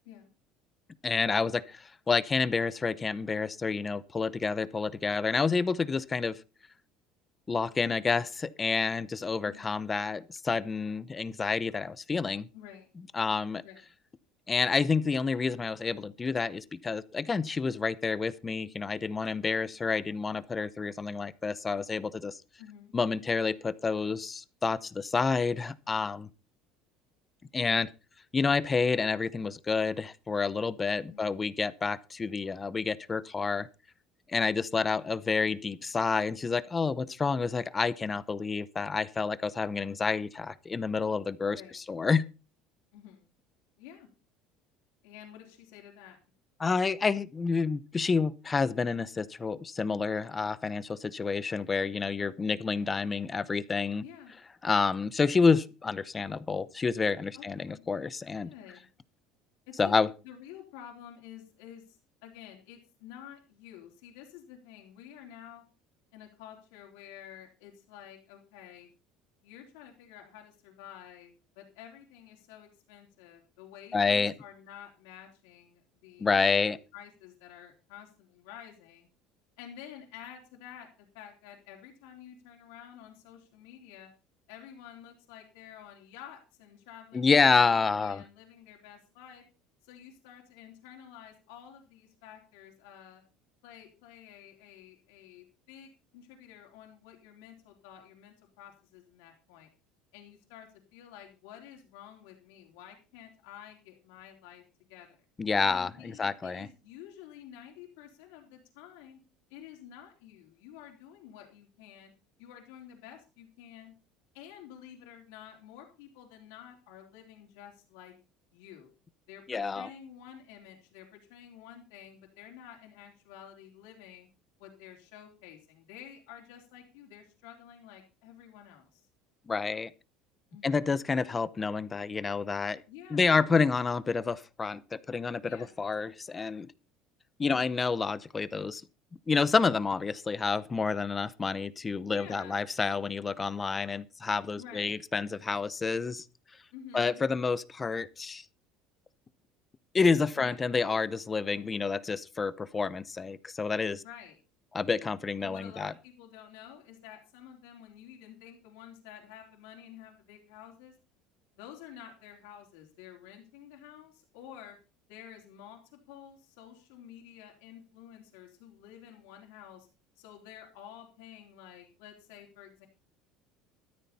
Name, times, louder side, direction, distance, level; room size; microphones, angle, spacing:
voice 1, 1.0-6.4 7.5-12.5 13.1-13.6 14.5-22.4 22.9-26.3 27.5-27.9 28.3-33.7 34.3-42.3 46.6-54.0 54.6-58.5 59.8-60.1 73.9-74.3 76.2-76.8 87.1-88.2 105.4-106.7 119.5-119.9 129.5-129.9 130.6-132.8 133.1-136.7 137.4-138.8 139.3-146.2 146.9-148.4 149.9-154.0 154.7-155.9, left 4 dB, 20° left, 0.7 m, -29 dB
voice 2, 12.5-12.9 13.6-13.8 22.6-22.9 31.0-31.3 41.5-41.8 42.9-43.3 43.8-44.1 45.0-46.2 54.0-54.3 57.3-57.8 58.4-58.9 59.7-59.9 60.2-65.6 66.1-68.9 69.4-76.4 76.7-79.1 79.6-84.1 84.5-89.4 89.8-93.2 93.6-99.7 100.1-104.6 104.9-105.2 105.6-109.2 109.5-112.1 112.4-113.9 114.3-118.1 118.5-118.9 119.3-124.3 124.6-129.1 130.5-131.0 132.9-133.3 135.4-135.7 142.1-142.6 144.6-145.0 146.7-147.2 150.4-150.6 154.0-154.4 155.4-160.9 161.6-164.8 165.1-169.9 170.2-172.9, left 10 dB, 90° left, 3.6 m, -50 dB
14.0 x 13.0 x 4.2 m
cardioid pair, 145°, 0 cm